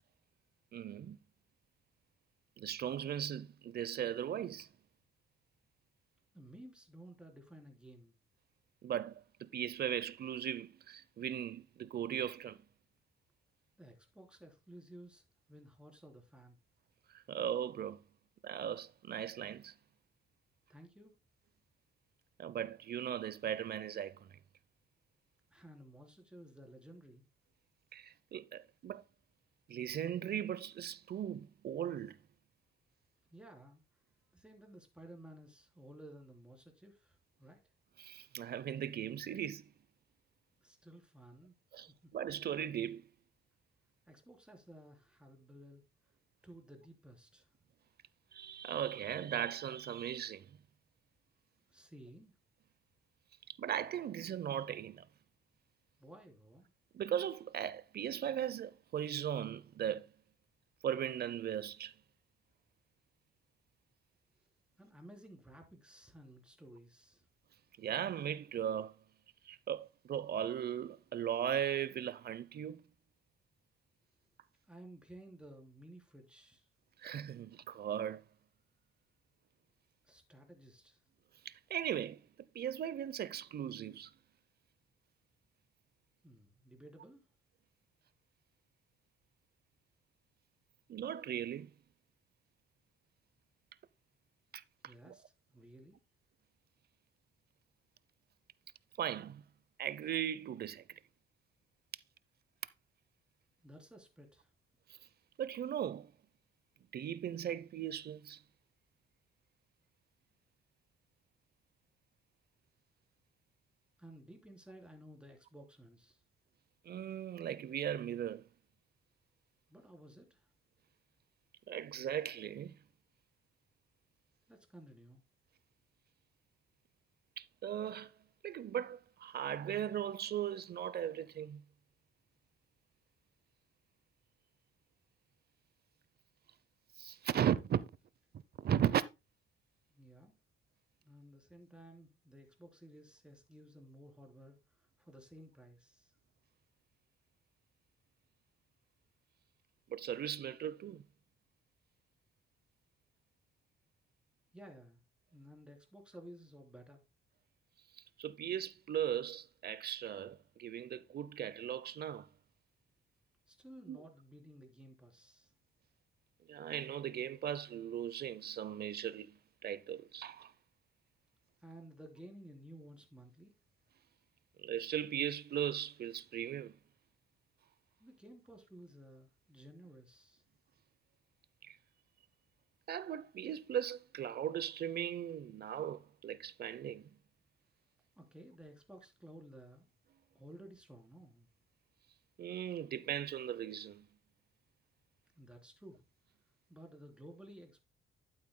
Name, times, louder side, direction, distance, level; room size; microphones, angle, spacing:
voice 1, 0.7-1.2 2.6-4.7 8.8-12.6 17.1-18.0 18.4-19.7 22.4-24.2 27.9-29.0 29.7-32.2 38.0-39.6 41.7-43.0 48.3-50.6 53.5-55.1 56.9-60.1 60.8-61.9 67.8-68.9 69.5-72.8 77.0-78.2 81.4-82.2 82.5-84.1 90.9-91.7 94.5-94.6 95.1-95.2 99.0-99.4 99.8-100.8 105.4-106.1 106.9-108.4 116.9-118.5 121.7-122.8 127.4-128.1 128.4-131.6 137.0-137.8 138.6-139.0 149.9-151.0 158.2-162.3 163.9-164.0 166.5-170.5 174.6-176.7 181.6-181.8 182.9-187.1 192.4-194.1, right 10 dB, 55° right, 0.7 m, -38 dB
voice 2, 6.3-8.2 13.8-16.6 20.7-21.1 25.5-27.2 33.3-33.8 34.3-37.6 40.6-41.5 41.9-42.1 44.1-45.8 46.4-47.5 51.7-52.3 56.0-56.7 64.8-67.2 74.7-76.7 80.0-81.0 86.2-87.2 94.8-96.0 103.6-104.5 114.0-116.2 119.7-120.5 124.5-125.2 139.9-140.3 141.0-146.1 154.5-155.0 155.3-157.0 163.5-165.5 171.6-173.5 178.0-180.4 188.2-189.9 190.3-191.5 195.3-196.0 196.7-197.8, right 1 dB, 5° right, 3.5 m, -55 dB
12.0 x 8.7 x 2.2 m
cardioid pair, 90°, 20 cm